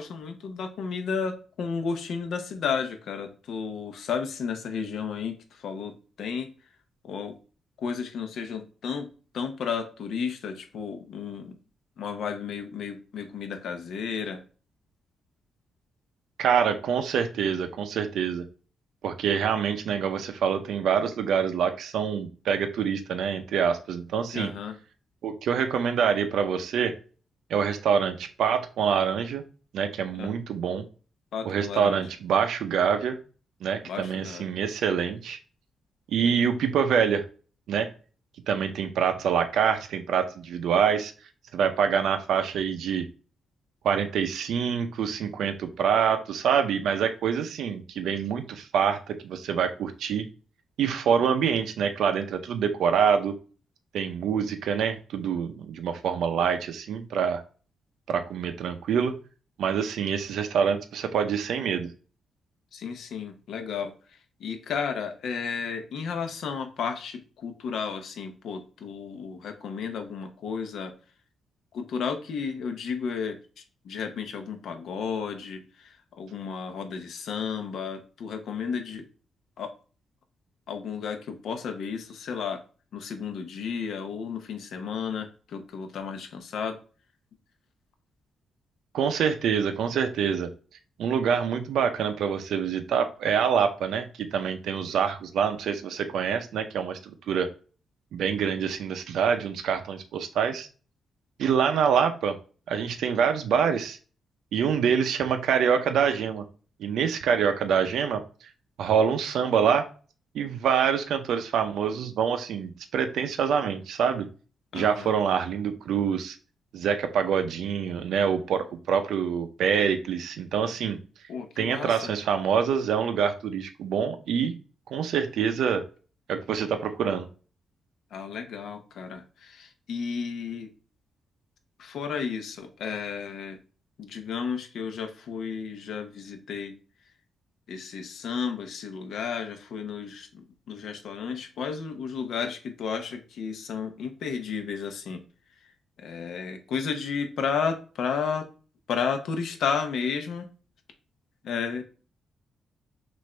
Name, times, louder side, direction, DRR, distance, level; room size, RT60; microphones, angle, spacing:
voice 1, 0.0-6.5 7.0-7.4 7.8-9.1 9.3-11.6 12.0-14.4 24.3-24.8 30.2-30.3 31.3-32.0 33.8-34.5 62.7-63.9 64.4-70.9 71.7-73.4 73.8-79.1 79.6-79.7 80.7-82.6 82.9-86.8 114.7-115.2 121.3-122.1 128.1-130.7 131.8-133.6 134.0-136.7 137.7-145.2 146.0-148.5 148.9-150.5 151.4-151.8, left 6 dB, 70° left, 6 dB, 0.8 m, -33 dB
voice 2, 16.4-18.4 19.0-24.5 25.2-26.9 27.5-29.4 29.7-30.9 31.4-33.2 33.6-35.4 36.1-37.3 37.7-37.9 38.5-41.1 41.5-43.1 43.8-50.3 50.8-53.3 53.9-57.4 58.1-59.2 59.6-61.9 88.9-90.5 91.0-97.5 98.1-100.7 101.4-102.4 102.7-104.0 104.5-106.4 106.8-108.2 108.8-109.9 110.3-114.3 114.7-116.4 116.7-121.0 121.6-124.5 124.9-125.8 126.3-127.3, right 7 dB, 90° right, 8 dB, 0.5 m, -26 dB
6.2 x 2.6 x 3.2 m, 0.37 s
wide cardioid pair, 165°, 0 cm